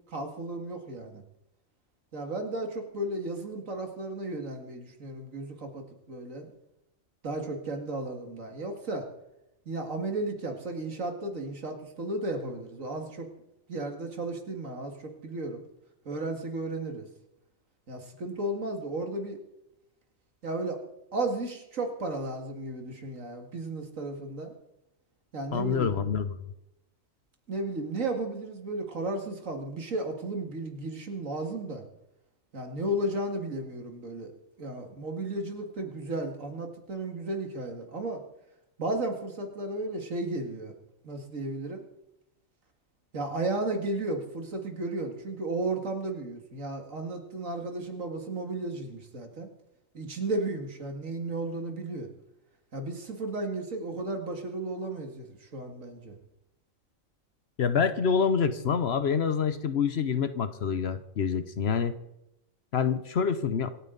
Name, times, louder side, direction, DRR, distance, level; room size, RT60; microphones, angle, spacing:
voice 1, 0.1-1.2 2.1-6.5 7.2-9.1 9.7-13.3 13.7-15.7 16.1-17.1 17.9-19.4 20.4-20.8 21.1-24.5 25.3-25.9 27.5-31.8 32.5-34.3 34.6-38.2 38.8-40.7 41.0-41.8 43.1-49.5 49.9-52.1 52.7-56.1, right 2 dB, 75° right, 4 dB, 2.5 m, -34 dB
voice 2, 25.5-26.4 57.6-61.9 62.7-63.7, left 6 dB, 55° left, 12 dB, 1.0 m, -27 dB
26.0 x 9.0 x 4.0 m, 0.88 s
omnidirectional pair, 1.4 m